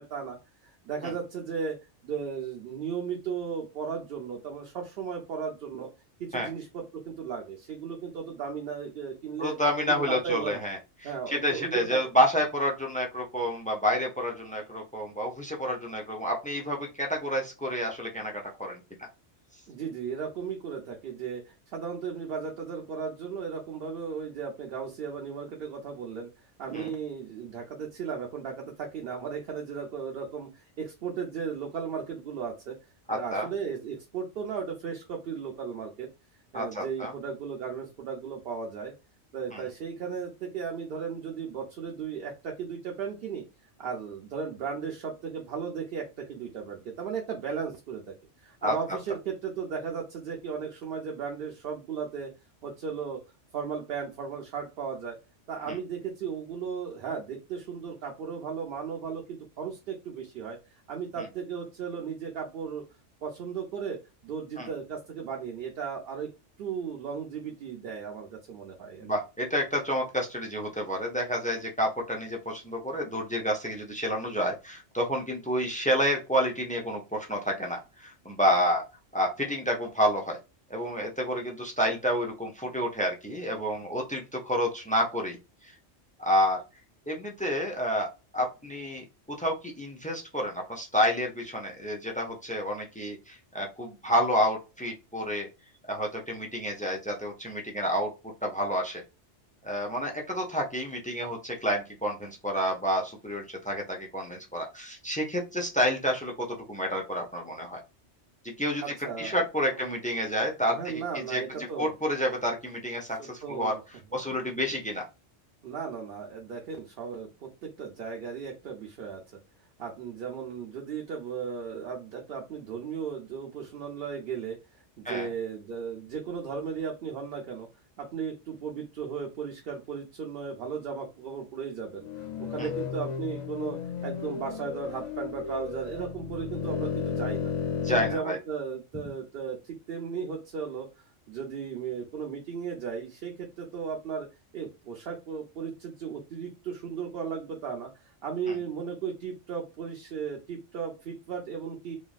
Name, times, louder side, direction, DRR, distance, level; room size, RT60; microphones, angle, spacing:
voice 1, 0.0-1.8 2.0-5.9 6.3-10.6 11.0-12.0 19.7-26.3 26.6-32.8 33.1-36.1 36.5-38.9 39.3-43.4 43.8-52.3 52.6-53.2 53.5-55.2 55.5-60.6 60.9-62.8 63.2-64.0 64.2-66.3 66.6-69.1 108.8-109.4 109.7-109.9 110.7-111.9 113.2-113.8 114.1-114.2 115.6-119.4 119.8-127.7 128.0-132.0 132.4-133.8 134.0-137.5 137.9-140.9 141.3-144.3 144.5-152.0, right 6 dB, 60° right, 0 dB, 0.8 m, -36 dB
voice 2, 9.4-10.8 11.3-19.1 26.7-26.9 33.1-33.5 36.5-37.1 39.5-39.6 48.6-48.7 55.7-55.8 64.6-64.7 69.0-78.8 79.1-80.4 80.7-85.4 85.6-85.7 86.2-86.6 87.1-88.1 88.3-89.0 89.4-95.5 95.9-98.1 98.4-99.0 99.6-107.8 108.6-108.8 109.2-111.4 111.8-113.7 114.1-115.1 125.0-125.3 132.6-132.7 137.8-138.4, equal, 15° left, 1 dB, 0.3 m, -29 dB
sound 1, 132.0-138.2, left 7 dB, 45° left, 0.6 m, -33 dB
3.1 x 2.6 x 2.3 m, 0.28 s
omnidirectional pair, 1.2 m